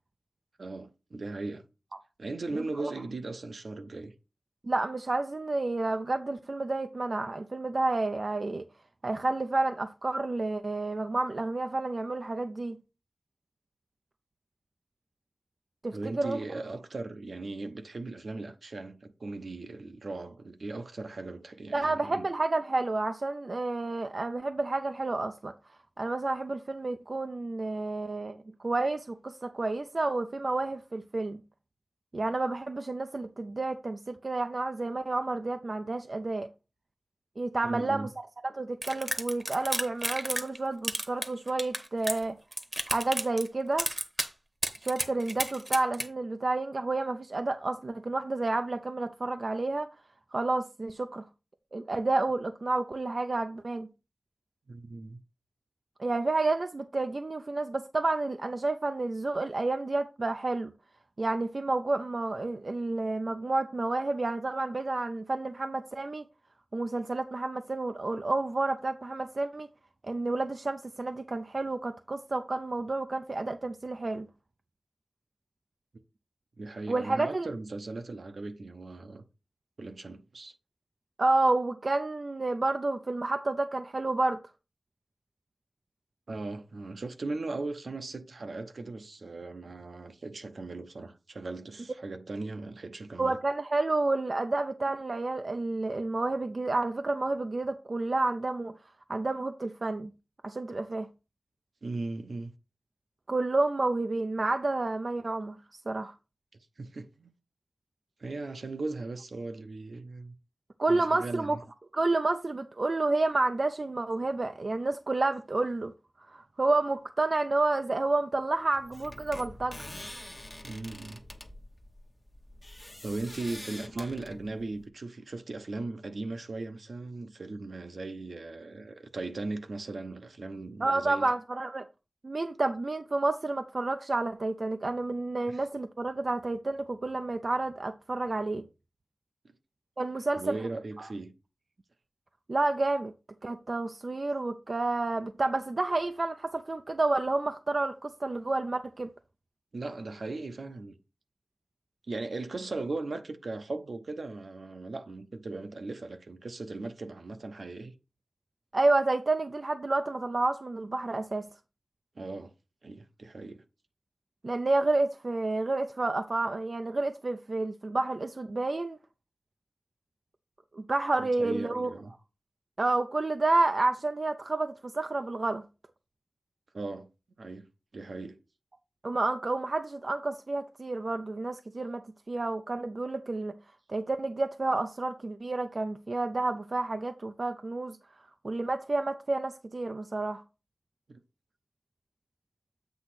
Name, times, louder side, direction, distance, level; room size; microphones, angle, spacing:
voice 1, 0.6-1.6 2.2-4.1 15.9-22.3 37.6-38.1 54.7-55.2 76.6-79.2 79.8-80.5 86.3-93.4 101.8-102.5 106.8-107.3 108.2-110.3 110.9-111.6 120.6-121.2 123.0-131.2 135.5-135.6 139.4-139.5 140.4-141.4 149.7-151.0 152.1-157.9 162.2-162.5 162.8-163.6 171.2-172.1 176.7-177.1 177.4-177.7 177.9-178.4 191.1-191.2, right 3 dB, 75° right, 0.8 m, -38 dB
voice 2, 2.5-2.9 4.6-8.6 9.0-12.8 15.8-16.4 21.7-25.5 26.0-31.4 32.1-36.5 37.4-38.1 38.5-42.4 42.9-43.9 44.8-49.9 50.3-51.2 51.7-53.9 56.0-60.7 61.2-66.2 66.7-69.7 70.0-74.3 76.9-77.5 81.2-84.4 93.2-98.8 99.1-100.1 100.4-101.1 103.3-105.6 105.9-106.1 110.8-111.6 111.9-115.9 116.2-119.8 130.8-131.8 132.2-138.7 140.0-140.6 142.5-143.1 143.4-149.1 158.7-161.5 164.4-169.0 170.7-171.9 172.8-175.6 179.0-183.5 183.9-188.0 188.4-190.4, right 2 dB, 55° right, 0.5 m, -30 dB
sound 1, 38.8-40.6 40.8-42.2 42.5-43.5 43.8-44.3 44.6-46.1, right 1 dB, 25° right, 1.0 m, -31 dB
sound 2, 118.7-124.8, left 1 dB, 20° left, 1.0 m, -45 dB
8.0 x 3.1 x 5.9 m
wide cardioid pair, 70°, 0 cm